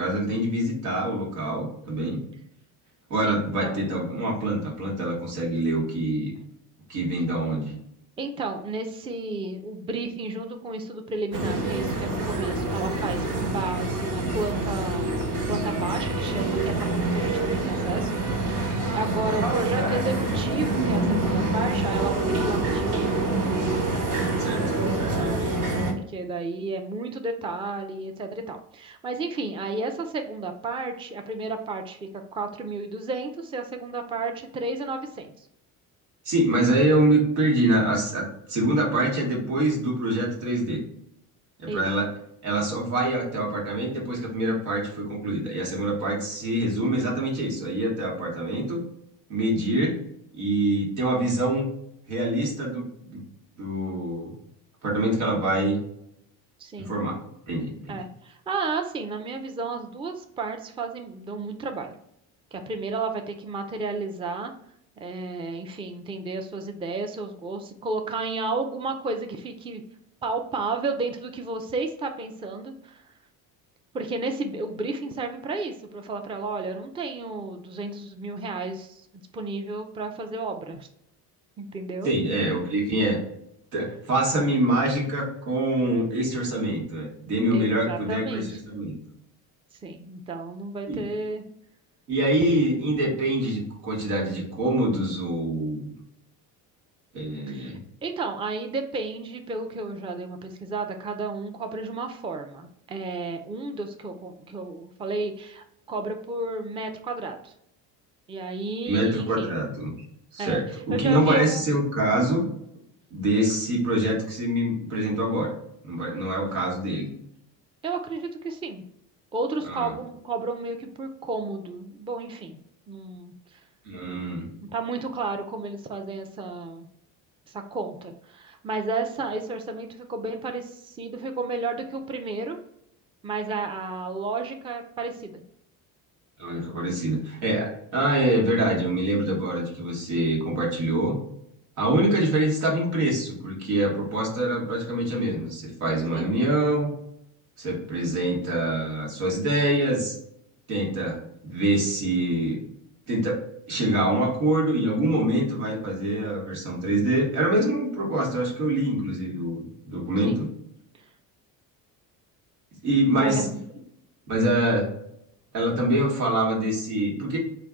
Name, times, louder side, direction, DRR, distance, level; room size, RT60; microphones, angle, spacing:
voice 1, 0.0-2.2 3.1-6.3 6.9-7.7 17.3-17.5 24.4-24.6 25.2-25.3 36.2-40.8 41.6-42.1 42.4-48.8 49.3-50.0 50.4-51.6 52.1-53.2 53.6-54.4 54.8-55.8 56.8-57.2 57.5-58.0 82.0-83.2 83.7-88.4 88.7-89.0 90.9-91.0 92.1-95.9 97.1-97.8 108.9-109.9 110.3-112.4 113.1-115.5 115.8-117.1 119.7-119.9 123.8-124.5 136.4-141.2 141.8-146.9 147.6-150.1 150.7-151.2 151.4-152.6 153.1-153.4 153.7-160.5 162.8-163.5 164.3-164.9 165.5-167.4, right 1 dB, 90° right, -2 dB, 1.3 m, -25 dB
voice 2, 3.2-3.8 8.2-15.2 15.5-23.1 23.6-23.9 24.4-25.4 25.9-35.5 41.7-41.8 56.6-56.9 57.9-62.0 62.5-64.5 65.0-69.8 70.2-73.0 73.9-79.1 79.3-80.9 81.6-82.1 87.5-88.6 89.8-91.4 97.5-97.7 98.0-107.5 108.3-109.6 110.4-111.6 117.8-118.8 119.3-122.6 122.9-123.6 124.1-126.9 127.5-132.6 133.2-135.4 146.1-146.3 160.2-160.4 163.2-163.6, right 3 dB, 15° right, 5 dB, 0.4 m, -32 dB
sound 1, 11.3-25.9, right 2 dB, 50° right, 1.1 m, -26 dB
3.3 x 2.2 x 3.5 m, 0.75 s
supercardioid pair, 75°, 43 cm